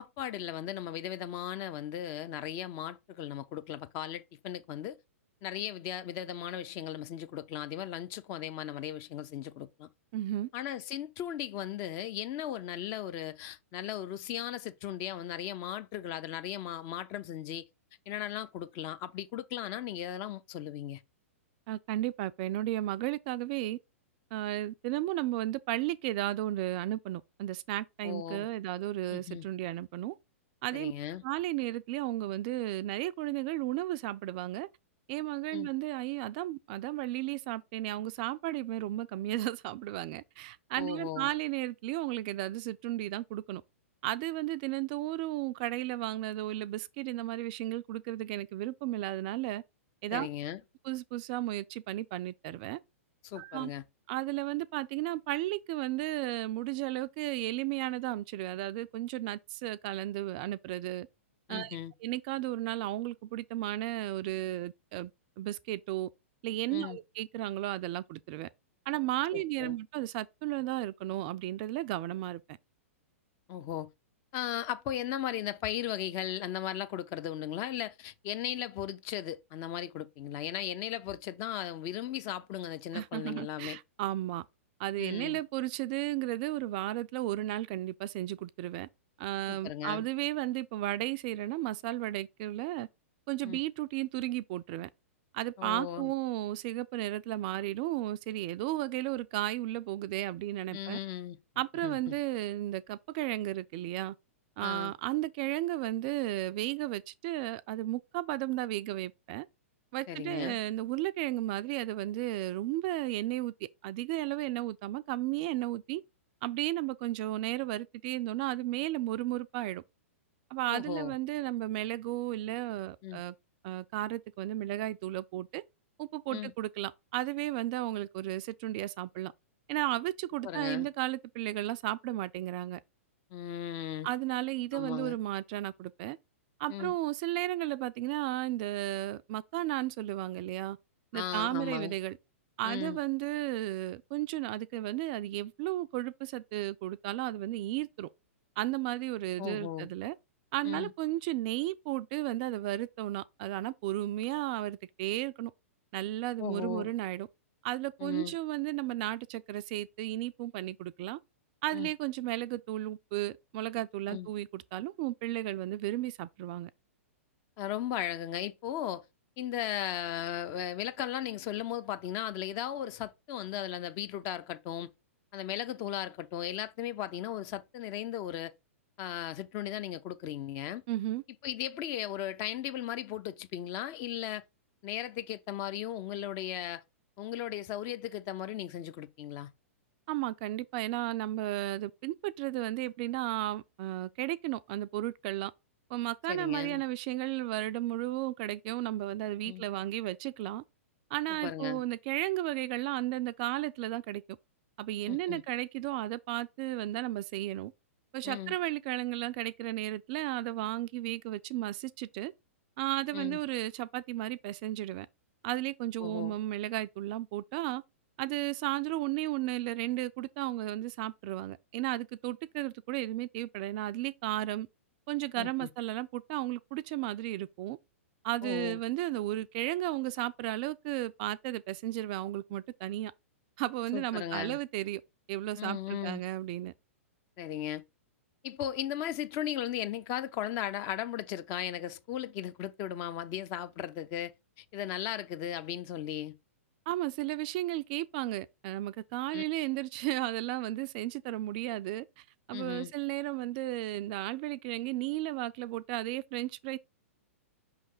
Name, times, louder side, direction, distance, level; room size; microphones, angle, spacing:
voice 1, 0.0-5.0 5.4-9.9 10.5-17.7 18.1-21.0 28.0-28.5 29.1-29.5 30.7-31.2 35.5-35.7 40.8-41.3 50.1-50.6 53.2-53.8 61.5-61.9 66.7-67.0 69.3-69.8 73.5-73.9 74.3-83.8 85.0-85.4 89.5-90.1 93.4-93.6 95.6-96.1 100.7-101.4 101.8-102.2 104.6-104.9 110.1-110.6 120.7-121.1 123.0-123.2 126.3-126.5 130.4-130.9 133.3-134.1 134.7-135.2 136.7-136.9 141.1-141.9 142.6-143.0 149.4-149.9 150.6-150.9 156.4-156.9 158.0-158.3 161.7-161.9 164.1-164.3 167.6-169.0 169.4-174.9 175.3-178.5 179.0-180.8 181.4-184.4 184.8-186.8 187.2-189.5 196.3-196.8 199.4-199.6 201.3-201.8 205.1-205.4 208.2-208.5 213.1-213.4 216.0-216.4 225.4-225.7 228.4-228.8 233.9-234.6 235.6-236.2 237.4-237.8 238.4-246.3 249.3-249.4 252.5-252.9, left 11 dB, 35° left, 0.5 m, -37 dB
voice 2, 10.1-10.5 21.7-23.8 24.3-30.2 30.6-30.9 31.2-34.7 35.1-43.6 44.0-49.6 50.0-50.3 50.8-52.8 53.4-53.7 54.1-61.1 61.5-65.1 65.4-66.1 66.4-68.5 68.9-72.6 82.9-84.5 84.8-88.9 89.2-92.9 93.3-94.9 95.3-101.0 101.6-104.1 104.6-109.5 109.9-113.5 113.8-116.0 116.4-119.8 120.5-123.3 123.6-125.6 126.0-129.3 129.7-132.8 134.0-136.2 136.6-140.8 141.1-142.2 142.6-148.1 148.6-150.1 150.5-155.5 155.9-157.3 157.6-161.2 161.6-166.7 180.9-181.2 190.1-195.5 195.9-200.6 201.1-204.2 204.8-207.7 208.1-212.3 212.8-215.1 215.4-217.8 218.2-224.7 225.1-227.8 228.2-233.1 233.6-235.0 235.3-236.7 246.9-256.8, right 16 dB, 35° right, 0.3 m, -34 dB
5.7 x 3.2 x 5.1 m
figure-of-eight pair, 110°, 8 cm